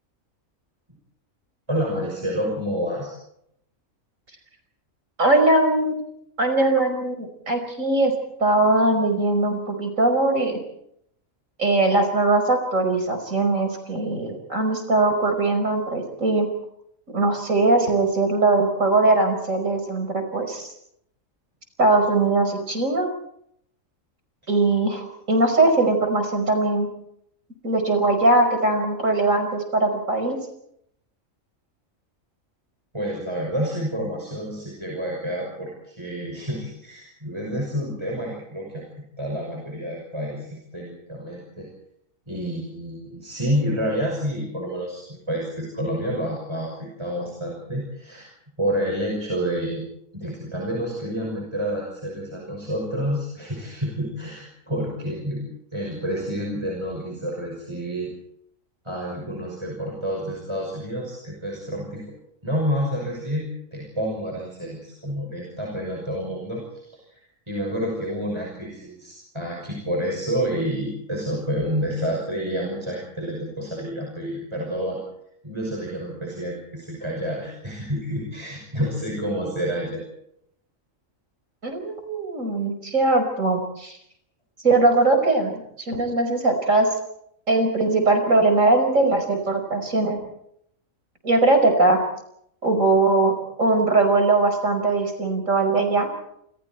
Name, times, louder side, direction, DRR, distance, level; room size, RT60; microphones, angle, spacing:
voice 1, 1.7-3.1 32.9-41.7 42.3-48.3 48.6-49.8 50.1-58.1 58.8-62.0 62.4-75.0 75.4-80.0, equal, 20° right, -2 dB, 6.1 m, -29 dB
voice 2, 5.2-5.9 6.4-8.1 8.4-10.6 11.6-16.5 17.1-20.7 21.8-23.1 24.5-26.9 27.6-30.4 81.6-84.0 84.6-86.9 87.5-90.2 91.2-92.0 92.6-96.1, right 2 dB, 70° right, 5 dB, 5.8 m, -20 dB
28.5 x 28.0 x 4.6 m, 0.74 s
omnidirectional pair, 1.4 m